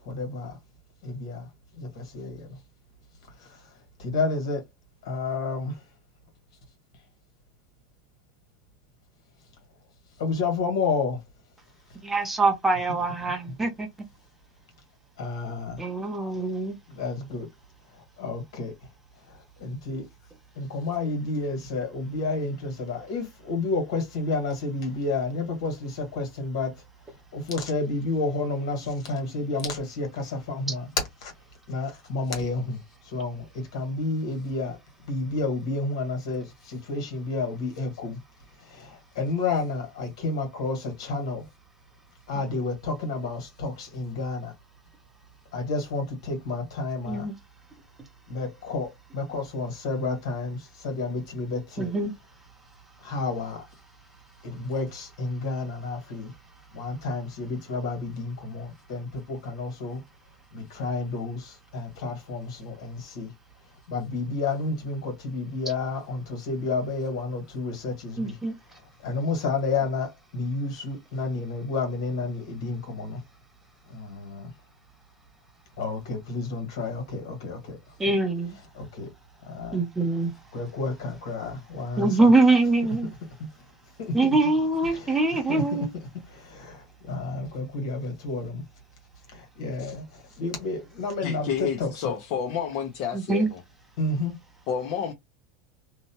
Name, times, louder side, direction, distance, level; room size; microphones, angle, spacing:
voice 1, 0.0-0.6 1.0-1.5 1.8-2.6 3.3-3.7 4.0-4.6 5.0-5.8 10.2-11.2 13.5-13.6 15.2-15.8 16.9-17.5 17.9-18.7 19.2-20.1 20.5-26.8 27.3-30.9 31.2-31.3 31.7-34.8 35.0-38.2 38.6-41.5 42.3-44.5 45.5-47.3 48.3-51.9 53.0-53.6 54.4-56.3 56.7-60.0 60.5-63.3 63.9-68.4 68.7-73.2 73.9-74.5 75.8-78.0 78.7-79.1 79.4-79.8 80.5-82.3 83.4-83.5 84.0-84.3 84.9-85.9 86.2-88.6 89.3-92.1 94.0-94.4, left 3 dB, 80° left, 1.5 m, -31 dB
voice 2, 12.0-13.9 15.8-16.8 47.1-47.3 51.8-52.1 68.2-68.5 78.0-78.6 79.7-80.3 82.0-83.1 84.1-85.9 93.1-93.5, right 2 dB, 10° right, 0.6 m, -23 dB
voice 3, 91.2-93.6 94.7-95.1, left 7 dB, 45° left, 0.6 m, -30 dB
2.8 x 2.1 x 2.8 m
supercardioid pair, 165°, 3 cm